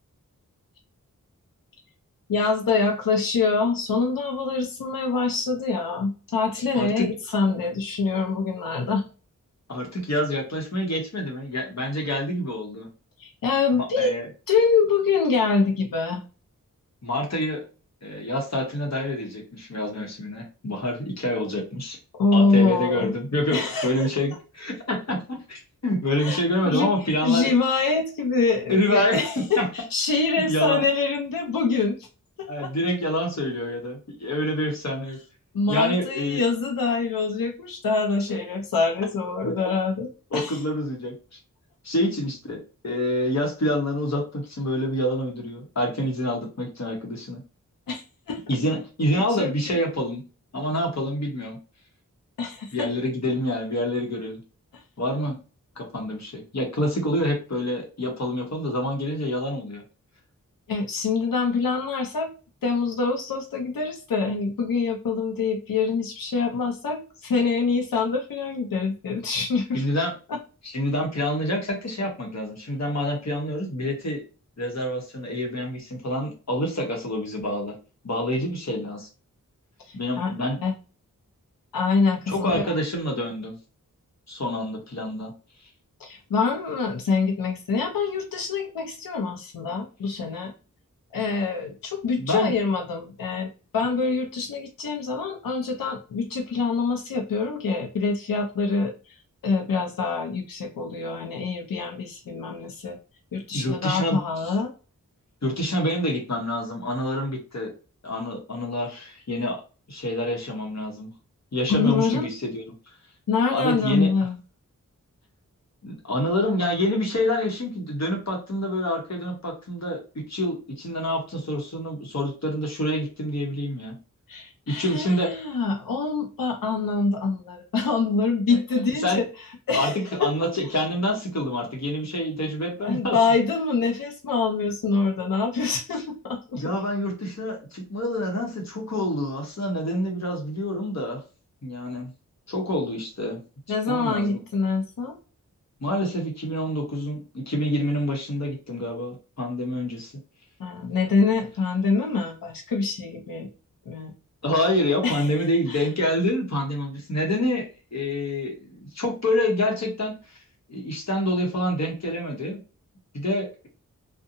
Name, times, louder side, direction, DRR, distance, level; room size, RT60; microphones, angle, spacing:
voice 1, 2.3-9.0 13.2-14.1 14.5-16.2 22.2-23.1 23.5-24.1 26.2-26.9 27.2-32.0 32.4-32.7 35.5-40.6 47.9-48.4 49.4-49.8 52.4-52.9 60.7-62.3 62.6-69.9 79.9-80.3 80.6-80.7 81.7-82.7 86.0-90.5 91.1-98.9 99.4-103.0 103.3-104.7 111.7-112.3 113.3-114.4 124.3-129.2 129.7-130.3 132.8-136.6 143.7-145.2 150.6-153.5 153.9-154.1 155.0-155.2 155.7-155.8, left 4 dB, 80° left, 3 dB, 0.6 m, -25 dB
voice 2, 6.7-7.1 9.7-12.9 13.7-14.3 17.0-17.6 18.0-22.0 22.3-27.5 28.7-29.3 29.6-29.7 30.5-30.8 32.5-35.2 35.7-36.4 38.3-38.4 39.5-39.6 40.3-41.1 41.8-47.4 48.5-50.2 50.5-51.6 52.7-54.4 55.0-55.4 55.8-59.8 69.7-70.1 70.6-74.2 74.6-77.7 78.0-79.1 79.9-80.6 82.3-83.5 84.3-85.3 92.1-92.5 103.5-104.2 105.4-107.7 108.0-109.6 109.9-111.1 111.5-112.6 113.5-114.1 115.8-124.0 124.7-125.4 128.5-129.2 129.7-133.2 136.5-141.2 141.6-142.1 142.5-143.4 143.9-144.4 145.8-150.1 154.4-160.2 160.7-162.6 163.1-163.7, left 1 dB, 50° left, 1 dB, 0.9 m, -27 dB
2.7 x 2.2 x 2.5 m, 0.34 s
wide cardioid pair, 55°, 33 cm